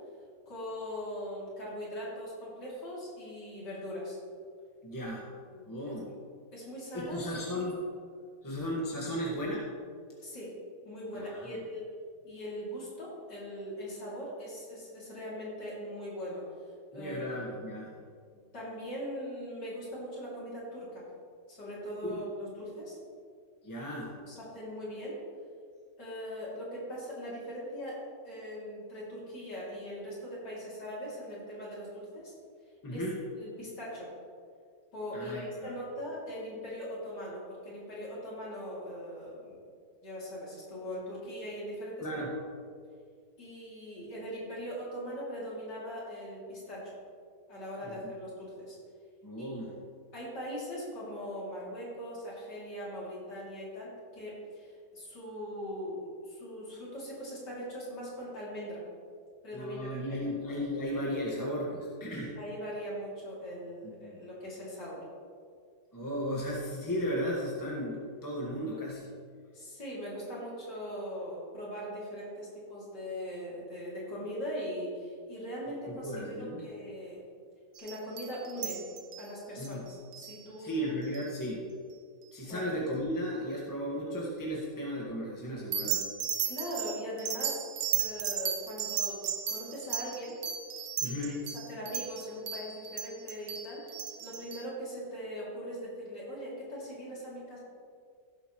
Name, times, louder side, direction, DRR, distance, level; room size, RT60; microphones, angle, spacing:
voice 1, 0.5-4.2 5.5-5.9 6.5-7.4 10.2-10.5 10.8-11.9 12.2-16.5 16.9-17.7 18.3-21.0 21.5-23.0 24.2-25.2 26.0-32.3 32.9-33.0 33.3-34.1 34.9-39.7 40.0-42.1 43.4-47.0 47.5-48.8 49.4-49.5 50.1-58.8 59.4-60.2 62.4-65.0 69.5-77.2 77.8-78.8 79.2-80.9 82.5-82.7 86.5-87.6 88.0-89.2 89.5-90.4 91.0-91.2 91.7-93.9 94.2-97.6, equal, 75° left, -7 dB, 3.8 m, -40 dB
voice 2, 4.8-5.2 5.7-6.0 6.9-7.8 8.4-9.7 11.1-11.6 16.9-17.9 22.0-22.2 23.6-24.1 32.8-33.2 35.1-35.7 42.0-42.3 47.8-48.0 49.2-49.7 59.5-62.4 63.8-64.2 65.9-69.1 75.9-76.6 79.6-79.8 80.6-81.7 82.3-86.0 91.0-91.4, equal, 10° left, -5 dB, 1.7 m, -35 dB
sound 1, 77.8-79.3 79.6-79.7 80.1-80.4 81.1-81.3 85.7-94.6, right 8 dB, 75° right, 1.3 m, -35 dB
17.0 x 7.9 x 3.2 m, 2.2 s
omnidirectional pair, 1.9 m